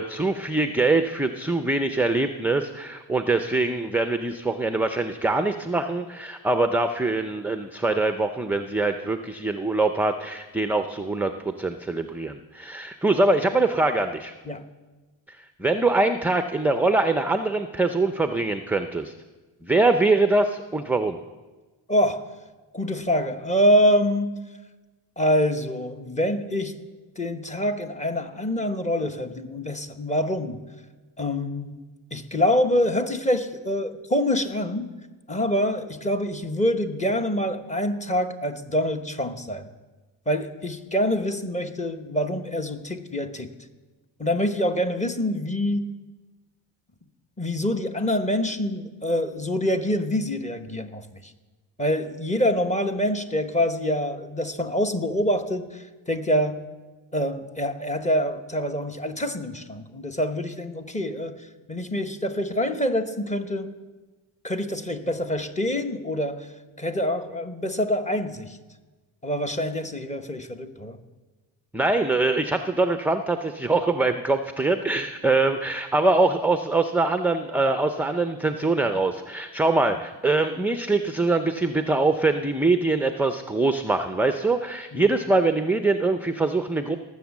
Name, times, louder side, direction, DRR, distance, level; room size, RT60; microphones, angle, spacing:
voice 1, 0.0-14.3 15.6-19.1 19.6-21.2 71.7-87.0, right 2 dB, 5° right, 8 dB, 0.4 m, -23 dB
voice 2, 21.9-22.2 22.7-24.3 25.2-26.7 27.2-30.6 31.2-31.8 32.1-34.9 35.3-39.7 40.3-43.5 44.2-45.8 47.4-51.3 51.8-56.6 57.1-61.4 61.7-63.7 64.4-66.5 66.8-68.6 69.2-71.0 84.9-85.1, equal, 15° left, 7 dB, 1.0 m, -25 dB
18.0 x 7.4 x 7.1 m, 1.2 s
cardioid pair, 115°, 47 cm